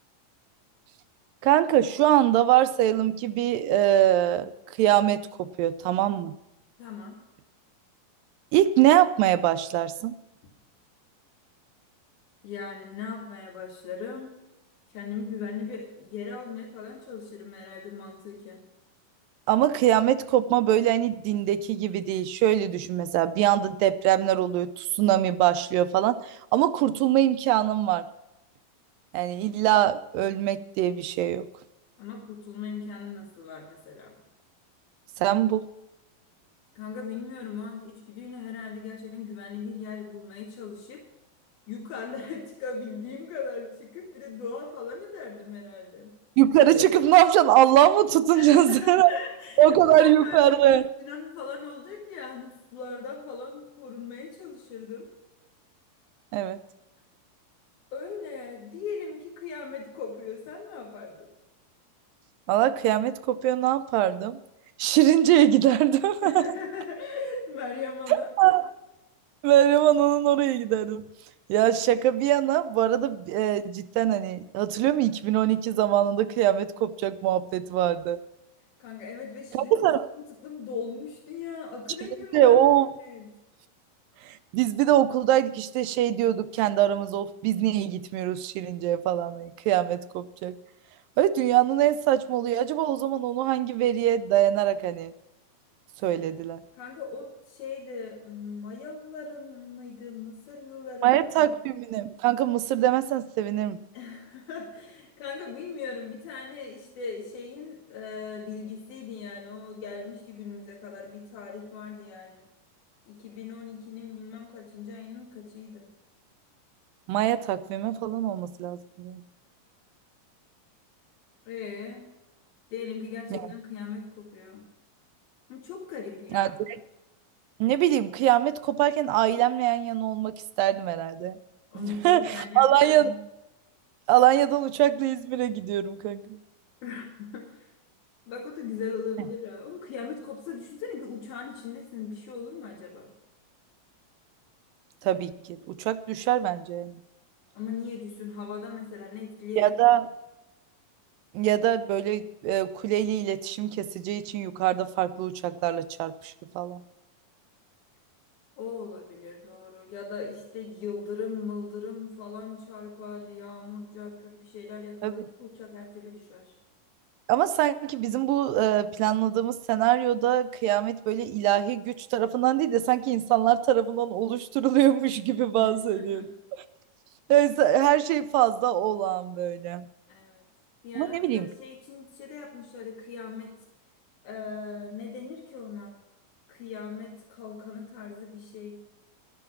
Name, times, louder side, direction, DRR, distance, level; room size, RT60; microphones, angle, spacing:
voice 1, 1.4-4.5 4.8-6.3 8.5-10.1 19.5-28.1 29.1-31.5 35.2-35.7 46.4-49.1 49.6-50.9 56.3-56.6 62.5-64.4 64.8-66.4 68.1-68.7 69.4-71.0 71.5-78.2 79.5-80.1 82.3-82.9 84.2-90.6 91.2-95.1 96.0-96.6 101.0-103.8 117.1-119.2 123.3-123.4 126.3-126.8 127.6-131.4 131.8-133.1 134.1-136.4 145.0-147.0 149.6-150.1 151.3-156.8 165.0-165.2 167.3-176.3 177.3-179.9 181.0-181.5, right 13 dB, 80° right, 11 dB, 2.2 m, -23 dB
voice 2, 6.8-7.2 12.4-14.4 14.9-18.7 32.0-34.2 36.8-41.0 41.7-46.2 48.3-50.5 51.0-55.1 57.9-61.3 66.2-68.6 78.8-79.7 80.1-82.6 83.0-83.3 96.7-101.6 103.9-112.5 113.1-115.9 121.5-122.1 122.7-124.7 125.5-126.5 131.7-132.6 133.0-133.2 136.8-137.7 138.3-143.1 147.5-149.8 158.6-166.5 175.5-176.3 180.1-180.4 180.8-183.6 184.2-186.0 186.5-188.8, left 5 dB, 90° left, -2 dB, 3.9 m, -39 dB
12.5 x 10.5 x 5.9 m, 0.95 s
omnidirectional pair, 4.1 m